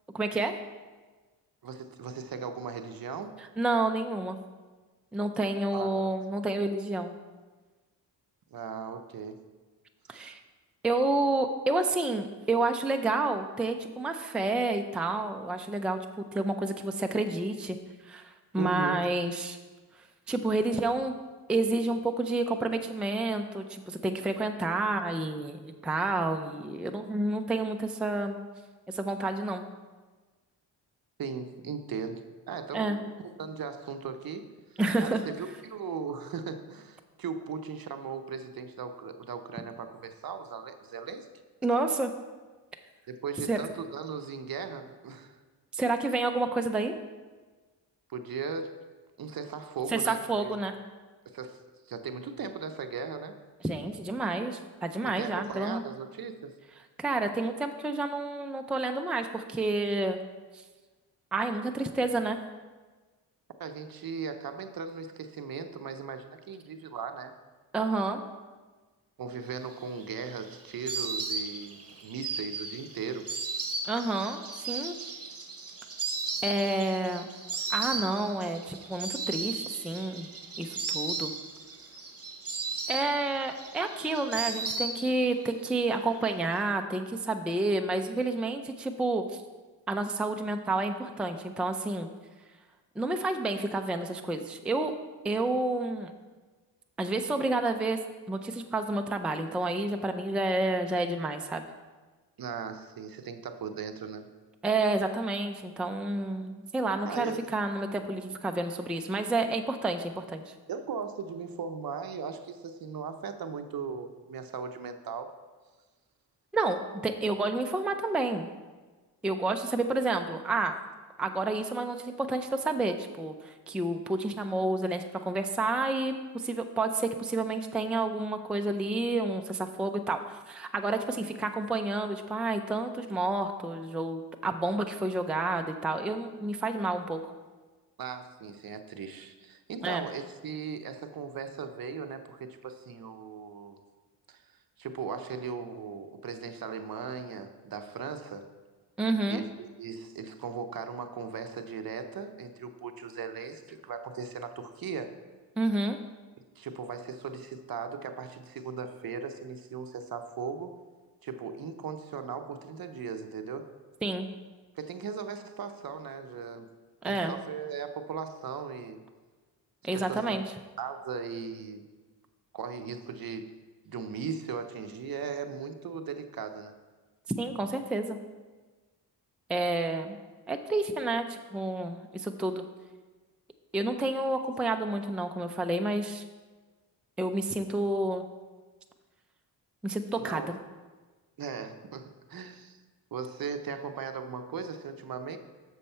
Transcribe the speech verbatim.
Como é que é? Você, você segue alguma religião? Não, nenhuma. Não tenho, Ah, não tenho religião. ah, ok. Eu, eu assim, eu acho legal ter tipo uma fé e tal. Eu acho legal tipo ter uma coisa que você acredite, Uhum. mas tipo, religião exige um pouco de comprometimento, tipo, você tem que frequentar e, e tal. E eu não, não tenho muito essa essa vontade não. Sim, entendo. Ah, então, É. mudando de assunto aqui, ah, você viu que o, que o Putin chamou o presidente da, Ucra- da Ucrânia para conversar, o Zale- Zelensky, Nossa, depois de será, tantos anos em guerra? será que vem alguma coisa daí? Podia um cessar-fogo, Cessar né? fogo, Porque né? essa- já tem muito tempo dessa guerra, né? Gente, demais. Tá Você demais tem já. Pelo... acompanhado as notícias? Cara, tem muito tempo que eu já não, não tô lendo mais, porque. Ai, muita tristeza, né? A gente acaba entrando no esquecimento, mas imagina quem vive lá, né? Aham. Convivendo com guerras, tiros e mísseis o dia inteiro. Aham, sim. É. Ah, não, é tipo, é muito triste, sim, isso tudo. É, é aquilo, né? A gente tem que, tem que acompanhar, tem que saber, mas infelizmente, tipo, a nossa saúde mental é importante. Então, assim, não me faz bem ficar vendo essas coisas. Eu, eu, às vezes sou obrigada a ver notícias por causa do meu trabalho. Então aí já para mim já é, já é demais, sabe? Ah, sim, você tem que estar por dentro, né? É, exatamente. Então, sei lá, não Ah, quero eu, ficar no meu tempo livre ficar vendo sobre isso, mas é, é importante, é importante. eu gosto de me informar e eu acho que isso assim não afeta muito minha saúde mental. Não, te- eu gosto de me informar também. Eu gosto de saber, por exemplo, ah, agora isso é uma notícia importante de eu saber, tipo, que o Putin chamou o Zelensky para conversar e possível, pode ser que possivelmente tenha alguma coisa ali, um cessar-fogo e tal. Agora, tipo assim, ficar acompanhando, tipo, ai, tantos mortos, ou a bomba que foi jogada e tal, eu me faz mal um pouco. Ah, sim, sim, é triste. Então, É. esse, essa conversa veio, né? Porque, tipo assim, o. Tipo, eu acho que ele, o, o presidente da Alemanha, da França, Uhum. eles, eles convocaram uma conversa direta entre o Putin e o Zelensky, que vai acontecer na Turquia. Uhum. Tipo, vai ser solicitado que a partir de segunda-feira se inicie um cessar-fogo, tipo, incondicional por trinta dias, entendeu? Sim. Porque tem que resolver essa situação, né? Já, quem sofre É. é a população e as pessoas estão Exatamente. em casa e corre risco de, de um míssil atingir, é, é muito delicado, né? Sim, com certeza. É, é triste, né? Tipo, isso tudo. Eu não tenho acompanhado muito, não, como eu falei, mas eu me sinto, me sinto tocada. É. Você tem acompanhado alguma coisa assim ultimamente?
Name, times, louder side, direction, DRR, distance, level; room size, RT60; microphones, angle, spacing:
voice 1, 0.1-0.5 3.6-4.4 5.1-7.1 10.1-10.4 10.8-17.8 18.0-19.6 20.3-21.2 21.5-28.4 28.9-29.7 32.7-33.0 34.8-35.2 41.6-42.1 43.5-43.6 45.7-46.9 49.9-50.7 53.6-55.8 57.0-60.2 60.5-60.6 61.3-62.4 67.7-68.2 73.8-75.0 76.4-77.3 77.7-80.3 80.6-81.3 82.9-89.4 89.9-92.1 93.0-95.0 95.2-96.1 97.0-98.0 98.3-101.6 104.6-110.4 116.5-118.5 119.2-120.8 121.2-137.2 139.8-140.0 149.0-149.4 155.6-156.0 164.0-164.3 167.0-167.4 169.8-170.5 177.4-178.2 179.5-180.2 180.5-182.6 183.7-186.2 187.2-188.2 189.8-190.6, right 2 dB, ahead, 5 dB, 0.4 m, -30 dB
voice 2, 1.6-3.4 5.7-6.1 8.5-9.4 10.1-10.3 18.6-19.1 31.2-41.3 43.1-45.4 48.1-48.8 49.2-50.6 51.3-53.4 55.0-56.5 63.6-67.3 69.2-73.7 102.4-104.3 107.0-107.5 110.7-115.3 138.0-143.8 144.3-144.4 144.8-148.5 149.3-155.2 156.5-160.7 161.2-163.8 164.8-166.7 167.0-169.0 169.9-170.4 170.8-171.8 172.5-173.6 173.9-176.7 190.2-190.6 191.4-192.8 193.1-195.4, right 6 dB, 50° right, 8 dB, 0.7 m, -38 dB
Insect, 69.7-85.4 85.7-86.5, right 4 dB, 30° right, 1.0 m, -35 dB
6.8 x 6.4 x 4.3 m, 1.3 s
cardioid pair, 65°, 45 cm